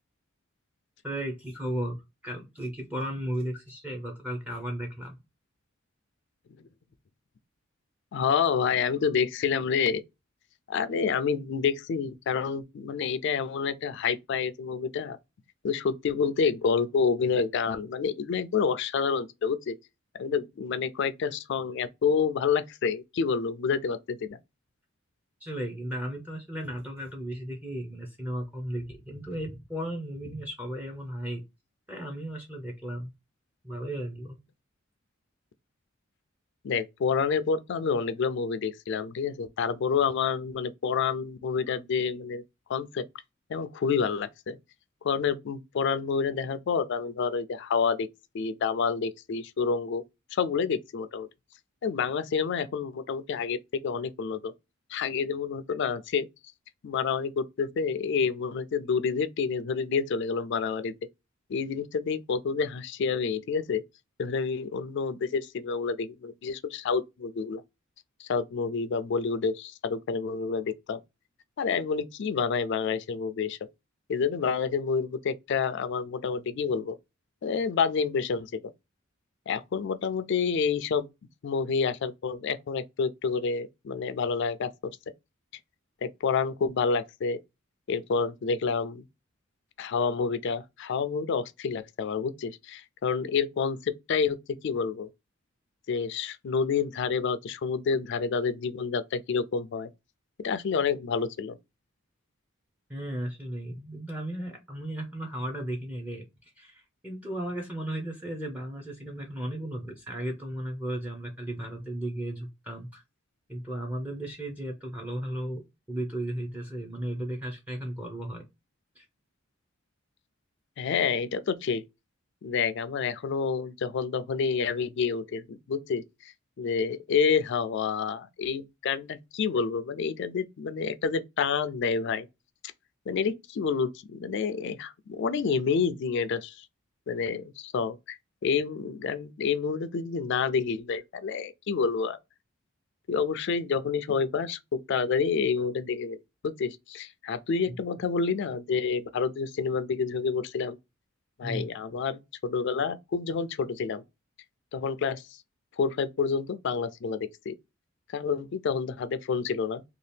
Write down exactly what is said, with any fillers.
এই কি খবর? কা- তুই কি পরান মুভি দেখছিস রে? গতকালকে আবার দেখলাম। ও ভাই, আমি তো দেখছিলাম রে। আরে আমি দেখছি, কারণ মানে এটা এমন একটা হাইপ পাই গেছে মুভিটা। তো সত্যি বলতে গল্প, অভিনয়, গান মানে এগুলো একবার অসাধারণ ছিল, বুঝছিস? আমি তো মানে কয়েকটা সং এত ভাল লাগছে, কি বলবো, বুঝাতে পারতেছি না। আসলে কিন্তু আমি তো আসলে নাটক নাটক বেশি দেখি, মানে সিনেমা কম দেখি, কিন্তু এই পরান মুভি নিয়ে সবাই এমন হাই, তাই আমিও আসলে দেখলাম, ভালোই লাগলো। দেখ, পরাণের পর তো আমি অনেকগুলো মুভি দেখছিলাম, ঠিক আছে, তারপরও আমার মানে পরাণ মুভিটার যে মানে কনসেপ্ট আমার খুবই ভালো লাগছে। পরাণের পরাণ মুভিটা দেখার পর আমি ধর ওই যে হাওয়া দেখছি, দামাল দেখছি, সুড়ঙ্গ, সবগুলোই দেখছি মোটামুটি। দেখ, বাংলা সিনেমা এখন মোটামুটি আগের থেকে অনেক উন্নত। আগে যেমন হতো না, আছে মারামারি করতেছে, এ মনে হচ্ছে দড়ি দিয়ে টেনে ধরে নিয়ে চলে গেল মারামারিতে। এই জিনিসটাতেই কত যে হাসি আমি, ঠিক আছে। যখন আমি অন্য দেশের সিনেমা গুলা দেখি, মানে বিশেষ করে সাউথ মুভি গুলা, সাউথ মুভি বা বলিউডের শাহরুখ খানের মুভি গুলা দেখতাম। আরে আমি বলি, কি বানায় বাংলাদেশের মুভি এসব। এই জন্য বাংলাদেশের মুভির প্রতি একটা আমার মোটামুটি কি বলবো, এ, বাজে ইমপ্রেশন ছিল। এখন মোটামুটি এই সব মুভি আসার পর এখন একটু একটু করে মানে ভালো লাগা কাজ করছে। দেখ, পরান খুব ভালো লাগছে। এরপর দেখলাম হাওয়া মুভিটা। হাওয়া মুভিটা অস্থির লাগছে আমার, বুঝছিস? কারণ এর কনসেপ্টটাই হচ্ছে কি বলবো, যে স- নদীর ধারে বা হচ্ছে সমুদ্রের ধারে তাদের জীবনযাত্রা কিরকম হয়, এটা আসলে অনেক ভালো ছিল। হ্যাঁ আসলে, কিন্তু আমি আমি এখনো হাওয়াটা দেখি নাই রে। কিন্তু আমার কাছে মনে হইতেছে যে বাংলাদেশের সিনেমা এখন অনেক উন্নত হয়েছে। আগে তো মনে করো যে আমরা খালি ভারতের দিকে ঝুঁকতাম, কিন্তু আমাদের দেশে যে এত ভালো ভালো মুভি তৈরি হইতেছে, মানে এটা দেখে আসলে এখন গর্ব হয়। হ্যাঁ, এটা তো ঠিক। দেখ, আমার এখনো যখন তখনই আমি গিয়ে উঠি, বুঝছিস, যে এ হাওয়া, এই গানটা কি বলবো, মানে এটা যে মানে একটা যে টান দেয় ভাই, মানে এটা কি বলবো, কি মানে অনেক এমেজিং একটা স- মানে সং। এই গান, এই মুভিটা তুই যদি না দেখিস ভাই, তাহলে কি বলবো আর। তুই অবশ্যই যখনই সময় পাস খুব তাড়াতাড়ি এই মুভিটা দেখে ফেলি, বুঝছিস। আর তুই একটা কথা বললি না, যে ভারতীয় সিনেমার দিকে ঝুঁকে পড়ছিলাম। ভাই, হুম। আমার ছোটবেলা খুব যখন ছোট ছিলাম, তখন ক্লাস ফোর ফাইভ পর্যন্ত বাংলা সিনেমা দেখছি। কারণ কি, তখন তো হাতে ফোন ছিল না।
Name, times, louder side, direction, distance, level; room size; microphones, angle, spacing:
voice 1, 1.0-5.2 25.4-31.4 31.9-33.1 33.6-34.4 102.9-106.2 106.6-113.0 113.5-115.6 115.9-118.4 119.0-119.1 147.7-147.8 151.4-151.7, right 1 dB, 10° right, 0.5 m, -35 dB
voice 2, 8.1-10.0 10.7-15.2 15.6-19.8 20.2-24.4 36.6-42.4 42.7-43.0 43.5-44.6 45.0-48.1 48.3-50.0 50.3-51.3 51.8-54.5 54.9-56.3 56.8-60.9 61.5-63.8 64.2-67.6 68.2-71.0 71.6-73.6 74.1-77.0 77.4-78.6 79.5-81.1 81.4-84.9 86.0-87.4 87.9-89.0 89.8-94.4 94.6-95.1 95.9-99.9 100.4-101.6 120.8-121.8 122.4-126.3 126.6-132.3 133.1-136.7 137.1-138.2 138.4-142.2 143.1-146.2 146.4-150.8 151.4-154.0 154.7-155.2 155.8-157.5 158.1-159.8, left 5 dB, 60° left, 0.4 m, -28 dB
2.8 x 2.3 x 3.2 m
head